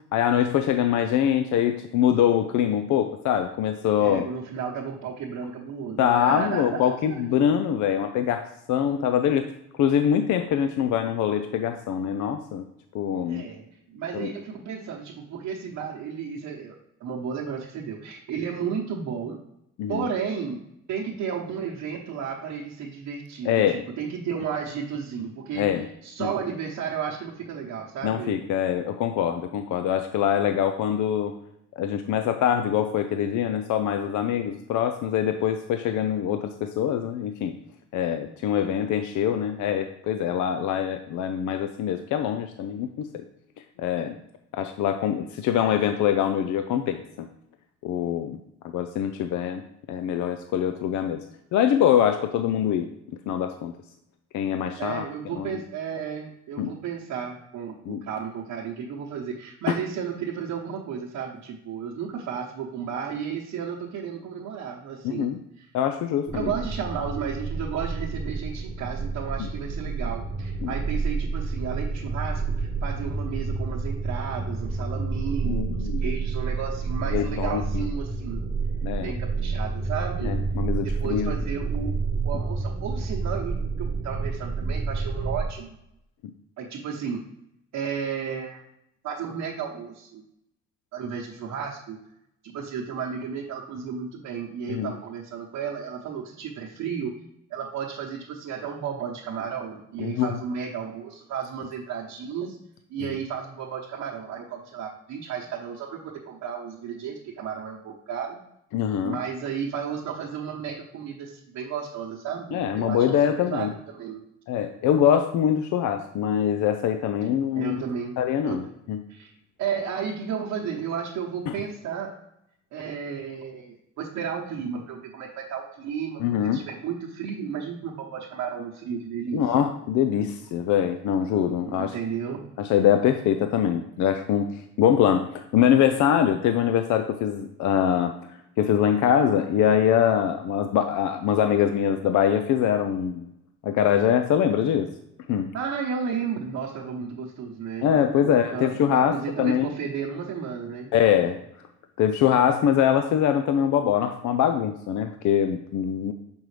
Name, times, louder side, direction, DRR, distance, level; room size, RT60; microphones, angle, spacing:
voice 1, 0.1-4.2 6.0-9.5 9.8-12.6 12.9-13.4 14.1-14.3 19.8-20.1 23.4-23.8 25.5-25.9 26.2-26.3 28.0-31.3 31.8-37.6 37.9-43.1 43.8-44.2 44.5-47.3 47.8-48.4 48.7-49.6 49.9-51.2 51.5-52.9 53.3-53.7 54.3-55.1 55.4-55.6 56.6-56.7 57.9-58.0 65.0-65.4 65.7-66.5 70.6-70.7 75.4-76.2 77.1-77.9 78.8-79.1 80.2-81.3 94.7-94.9 100.0-100.3 103.0-103.1 108.7-109.2 112.5-113.7 114.5-117.8 118.2-119.0 121.5-121.6 126.2-126.6 129.3-131.9 132.6-134.5 134.8-138.2 138.6-143.3 143.6-144.9 145.3-145.5 147.8-149.7 150.9-151.4 152.0-156.1, left 9 dB, 75° left, 8 dB, 0.5 m, -23 dB
voice 2, 4.0-7.2 13.2-13.6 13.9-19.4 19.9-28.4 54.8-65.7 66.3-78.4 79.0-80.3 80.8-82.0 82.2-85.8 86.6-87.2 87.7-88.6 89.0-90.2 90.9-92.0 92.4-97.1 97.5-102.6 102.9-108.4 109.0-113.0 113.4-114.2 117.5-118.6 119.1-119.3 119.6-122.1 122.7-129.7 131.6-132.5 145.5-147.9 148.2-150.9, right 7 dB, 80° right, -5 dB, 1.0 m, -33 dB
sound 1, 66.3-85.5, right 4 dB, 20° right, 1.0 m, -29 dB
6.2 x 5.2 x 3.2 m, 0.78 s
cardioid pair, 90°, 30 cm